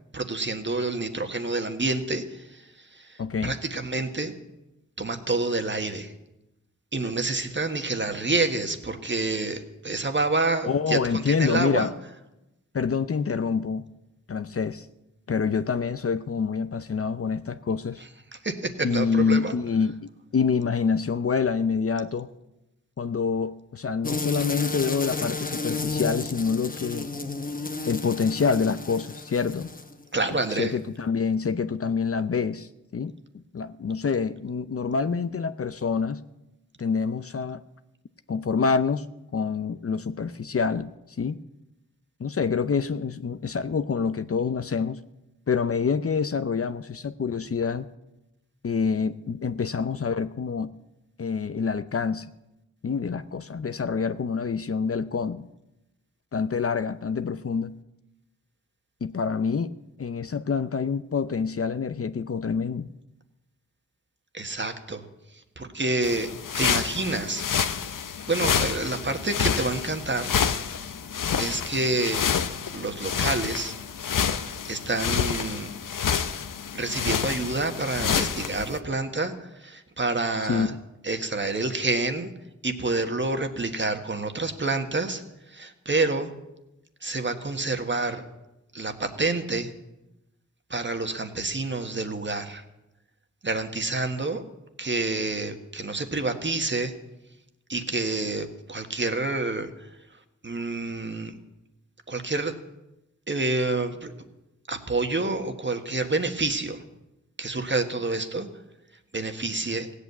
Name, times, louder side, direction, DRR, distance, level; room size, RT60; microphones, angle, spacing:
voice 1, 0.1-4.3 5.0-6.1 6.9-11.9 18.4-19.5 30.1-30.7 64.3-65.0 65.6-67.4 68.3-70.4 71.4-72.3 72.7-73.7 74.7-75.7 76.7-80.7 81.0-82.3 82.6-85.2 85.5-86.3 87.0-88.2 88.7-89.7 90.7-92.6 93.4-94.4 94.8-96.9 97.7-99.7 100.4-101.4 102.1-102.5 103.3-104.1 104.7-106.8 107.4-108.5 109.1-109.9, right 2 dB, 35° right, 6 dB, 1.6 m, -28 dB
voice 2, 3.2-3.5 10.6-11.9 12.7-13.9 14.3-14.9 15.3-18.0 18.8-19.9 20.3-22.3 23.0-27.1 27.9-29.7 30.5-33.1 33.5-36.2 36.8-37.6 38.3-39.0 39.3-40.9 41.2-41.4 42.2-45.0 45.5-47.9 48.6-50.7 51.2-52.3 52.8-55.4 56.3-57.7 59.0-59.7 60.0-62.9 80.5-80.8, left 5 dB, 45° left, 12 dB, 0.6 m, -26 dB
sound 1, 24.0-30.0, left 3 dB, 25° left, 1.1 m, -32 dB
sound 2, 66.0-78.8, left 7 dB, 85° left, 0.8 m, -28 dB
16.5 x 8.3 x 8.2 m, 0.94 s
cardioid pair, 60°, 31 cm